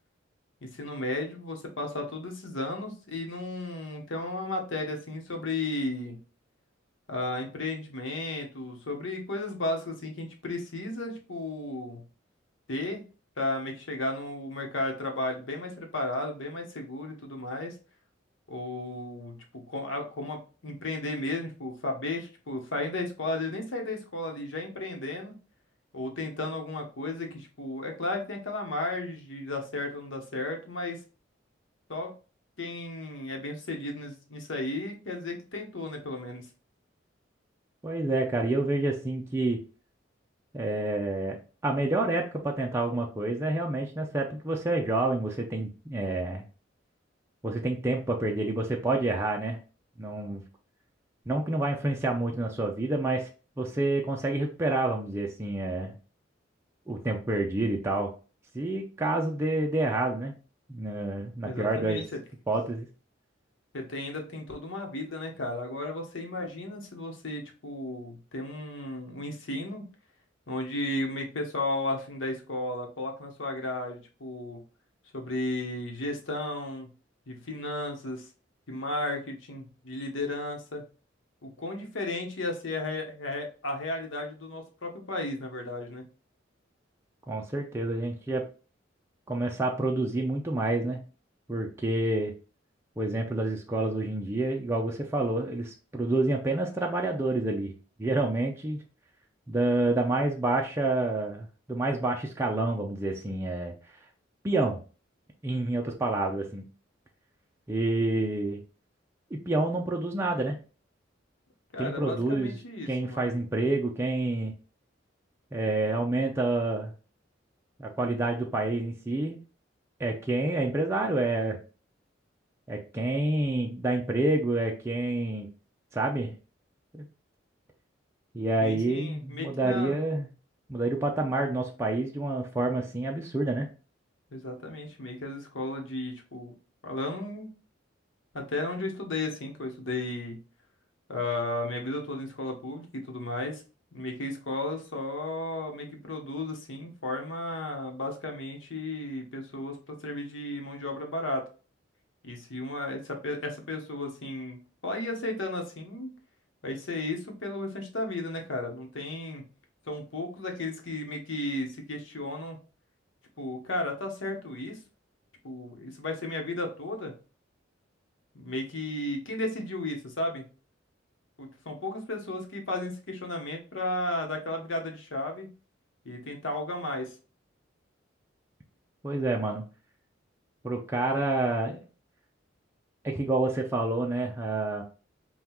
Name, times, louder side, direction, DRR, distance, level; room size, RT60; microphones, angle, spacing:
voice 1, 0.6-6.2 7.1-12.0 12.7-13.0 13.4-17.8 18.5-25.3 25.9-31.0 31.9-32.1 32.6-36.5 61.4-62.0 63.7-69.8 70.5-74.6 75.1-76.9 77.3-78.3 78.7-80.8 81.4-86.0 111.7-113.3 128.6-130.0 134.3-136.5 136.8-137.5 138.3-140.4 141.1-143.6 143.9-151.4 152.2-156.1 156.6-159.5 159.9-162.6 163.4-164.8 165.4-167.1 168.3-170.4 171.4-175.5 176.0-177.2, left 2 dB, 90° left, 3 dB, 1.0 m, -34 dB
voice 2, 37.8-39.6 40.5-46.4 47.4-49.6 50.0-50.4 51.3-53.3 53.6-55.9 56.9-58.1 58.5-60.3 60.7-62.0 62.5-62.9 87.3-88.4 89.3-91.0 91.5-92.3 93.0-97.7 98.0-98.8 99.5-103.7 104.4-104.8 105.4-106.6 107.7-108.6 109.3-110.6 111.8-112.6 112.9-114.5 115.5-116.9 117.8-119.4 120.0-121.6 122.7-125.5 125.9-126.3 126.9-127.1 128.3-130.3 130.7-133.7 179.0-179.6 180.6-181.8 183.0-184.8, right 2 dB, 15° right, 0 dB, 0.5 m, -28 dB
5.5 x 2.3 x 2.9 m, 0.35 s
head